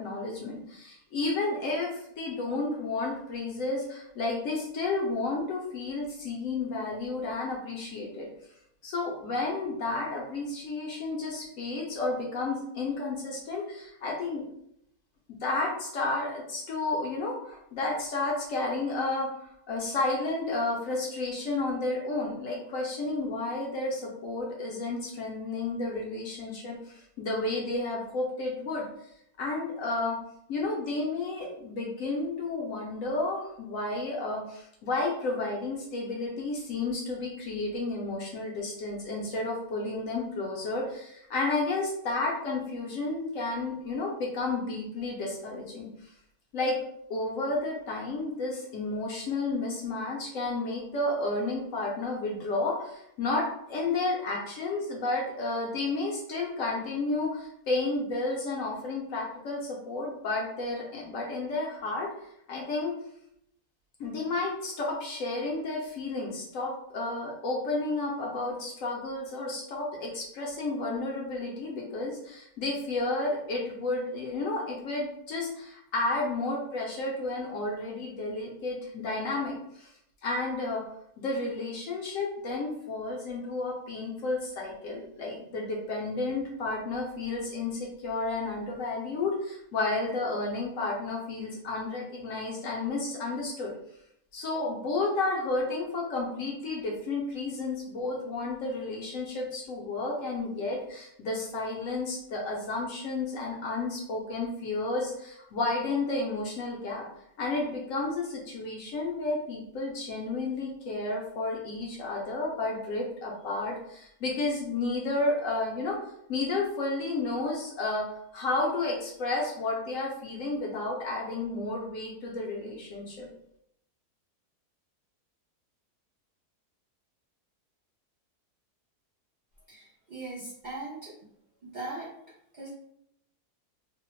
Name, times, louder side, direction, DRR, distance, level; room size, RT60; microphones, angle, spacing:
voice 1, 0.0-8.3 8.8-14.4 15.4-28.9 29.4-30.2 30.5-45.9 46.5-46.8 47.1-62.1 62.5-62.9 64.0-79.9 80.2-80.8 81.2-93.7 94.3-107.1 107.4-116.0 116.3-118.1 118.3-123.3, left 2 dB, 70° left, -2 dB, 0.8 m, -32 dB
voice 2, 129.7-131.1 131.6-132.1 132.6-132.7, right 2 dB, 90° right, -7 dB, 0.4 m, -39 dB
2.7 x 2.1 x 2.9 m, 0.75 s
omnidirectional pair, 1.7 m